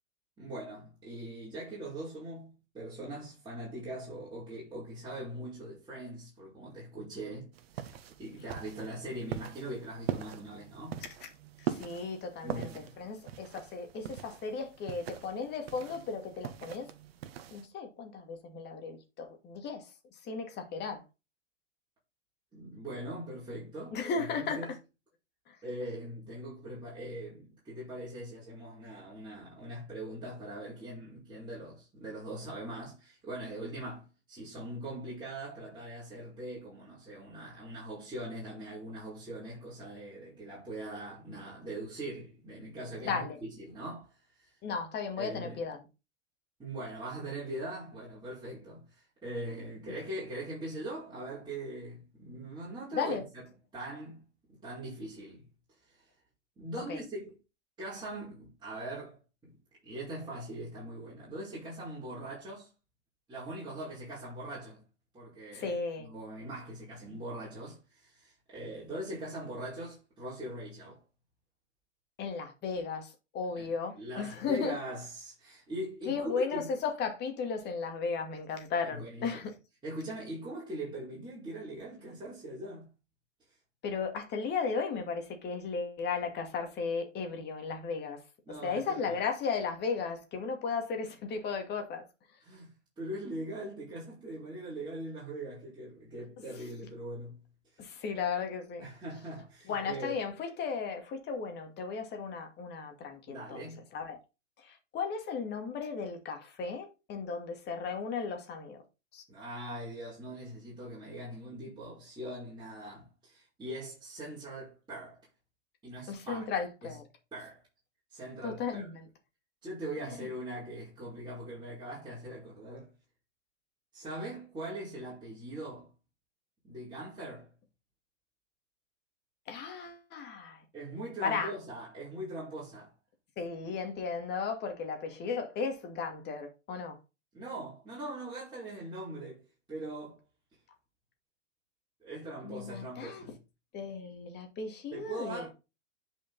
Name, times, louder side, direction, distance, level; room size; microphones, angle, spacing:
voice 1, 0.4-11.1 12.4-12.9 22.5-24.8 25.6-44.1 44.4-44.6 45.2-45.6 46.6-53.2 53.7-54.2 54.6-55.5 55.9-56.0 56.6-57.4 57.8-59.6 59.8-62.7 63.3-64.8 65.1-71.0 73.6-76.7 78.9-79.2 79.8-82.9 88.5-89.2 92.5-97.4 98.8-100.2 103.3-103.9 109.3-115.2 115.8-116.5 116.8-116.9 117.3-117.6 118.1-118.8 119.6-122.9 123.9-125.9 126.6-127.5 130.7-132.9 137.3-139.4 139.7-140.2 142.0-143.4 144.9-145.5, right 1 dB, 10° right, 5.4 m, -41 dB
sound 1, 7.5-17.7, right 10 dB, 55° right, 1.2 m, -42 dB
voice 2, 11.6-16.9 17.5-19.9 20.2-21.0 23.9-24.6 43.0-43.4 44.6-45.8 52.9-53.2 56.9-57.0 65.5-66.1 72.2-74.8 76.1-79.5 83.8-88.2 88.6-92.0 97.8-98.9 99.7-103.6 103.9-104.2 104.6-108.8 109.1-109.2 116.1-117.0 118.4-119.1 120.2-120.3 129.5-130.6 131.2-131.5 133.4-137.0 142.4-143.2 143.7-145.5, left 5 dB, 30° left, 2.4 m, -35 dB
9.9 x 5.5 x 4.1 m
figure-of-eight pair, 105°, 36 cm